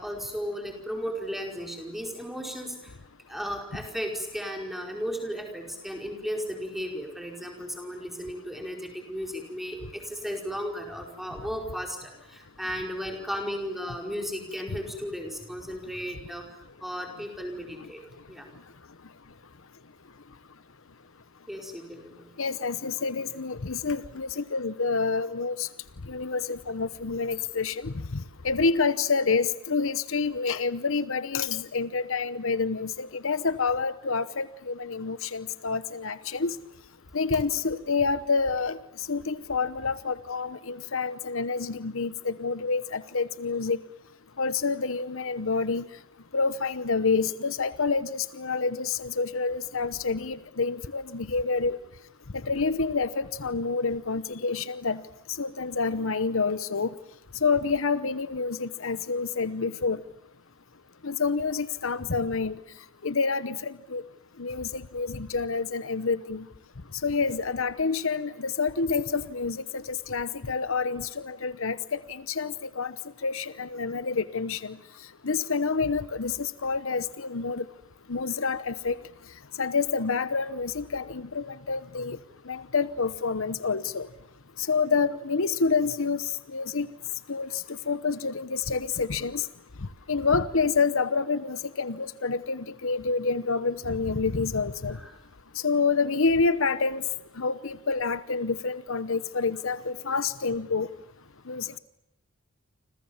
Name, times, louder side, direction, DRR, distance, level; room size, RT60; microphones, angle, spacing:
voice 1, 0.0-2.9 3.3-16.5 16.8-18.0 18.3-18.5 21.5-22.3 95.0-95.2, equal, ahead, 2 dB, 5.0 m, -35 dB
voice 2, 22.4-25.7 26.1-27.9 28.4-36.6 37.1-38.8 39.1-43.8 44.4-45.8 46.3-51.8 52.5-55.0 55.4-56.9 57.4-60.0 61.0-62.6 63.0-64.0 64.4-66.4 67.0-72.9 73.2-74.8 75.2-77.6 78.1-79.0 79.6-82.2 82.5-84.1 84.6-86.2 86.5-86.9 87.3-89.5 90.1-95.0 95.6-97.0 97.4-100.9 101.5-101.8, left 4 dB, 70° left, 14 dB, 0.9 m, -28 dB
30.0 x 26.0 x 7.3 m, 0.87 s
head